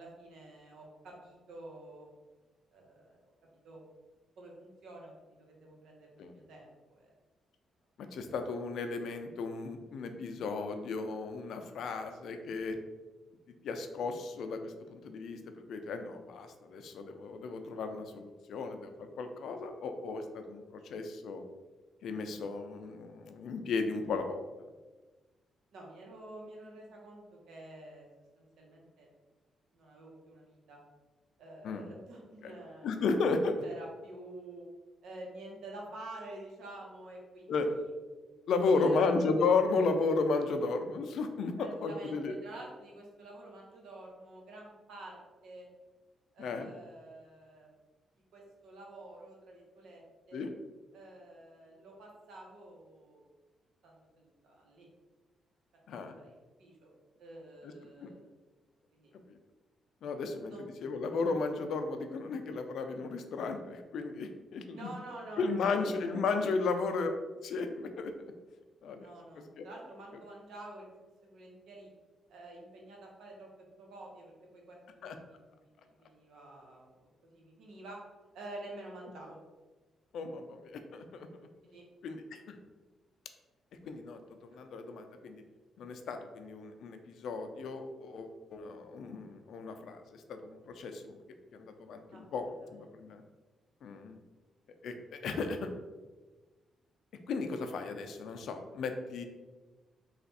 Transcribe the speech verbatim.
alla fine ho capito ehm, ho capito come funziona, ho capito che devo prendermi il mio tempo e Ma c'è stato un elemento, un un episodio, una frase che ti ti ha scosso da questo punto di vista, per cui hai detto: "Eh no, basta, adesso devo devo trovare una soluzione, devo far qualcosa", o o è stato un processo che hai messo, mhmm, in piedi un po' alla volta? No, mi ero mi ero resa conto che sostanzialmente non avevo più una vita, Mh, ehm, okay. non non c'era più, ehm, niente da fare diciamo e quindi Eh, lavoro, mangio, dormo, lavoro, mangio, dormo, insomma qualcosa Praticamente, tra di l'altro di questo lavoro mangio dormo, gran parte, Eh. ehm, di questo "lavoro" tra virgolette, Sì. ehm, lo passavo stando seduta lì, cioè senza Ah. andare in ufficio, Adesso mh, uhm, quindi capito. No, adesso mentre non dicevo: "Lavoro, mangio, dormo", dico non è che lavoravi in un ristorante, quindi No, il no, no, il no, mangi il no. mangia e il lavoro insieme. No, No, adesso no, no. Tra l'altro manco scherzo. mangiavo perché spesso e volentieri, ehm, impegnata a fare troppe fotocopie, perché poi questo mi mi mi mi veniva un po' così mi finiva, ehm, nemmeno mangiavo. Oh mamma mia. Quindi Quindi e quindi no, to tornando alla domanda, quindi non è stato quindi un un episodio o o un o una frase, è stato un processo che che è andato avanti un po', insomma Assolutamente. prima mh. E e e e quindi cosa fai adesso? Non so, metti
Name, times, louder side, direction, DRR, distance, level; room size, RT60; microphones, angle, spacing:
voice 1, 0.0-2.1 2.7-3.2 3.6-3.8 4.4-5.1 5.4-7.1 25.7-28.1 28.4-29.1 29.7-30.8 31.4-33.1 33.6-34.6 35.0-37.9 38.2-39.1 41.6-45.7 46.3-47.7 48.3-50.0 50.3-50.5 50.9-53.3 53.8-54.9 56.0-56.9 57.2-58.3 58.9-59.1 60.4-60.6 64.7-66.7 69.0-70.9 71.2-71.9 72.3-73.5 73.8-78.0 78.3-79.4 81.6-81.8 92.1-93.2, right 1 dB, 80° right, -1 dB, 1.0 m, -49 dB
voice 2, 8.1-12.8 13.6-15.4 15.7-21.4 22.0-24.4 31.6-31.8 32.4-32.5 32.8-33.6 37.5-37.7 38.5-42.3 46.4-46.7 50.3-50.5 55.9-56.2 58.0-58.1 60.0-60.5 60.8-64.9 65.4-67.1 67.4-68.1 68.8-69.1 69.6-69.7 75.0-75.2 80.1-81.3 82.0-82.6 83.8-85.4 85.8-91.1 91.5-92.4 92.7-93.2 93.8-94.2 94.8-95.7 97.3-99.2, left 4 dB, 75° left, 7 dB, 0.4 m, -34 dB
3.4 x 2.4 x 4.0 m, 1.2 s
cardioid pair, 90°, 0 cm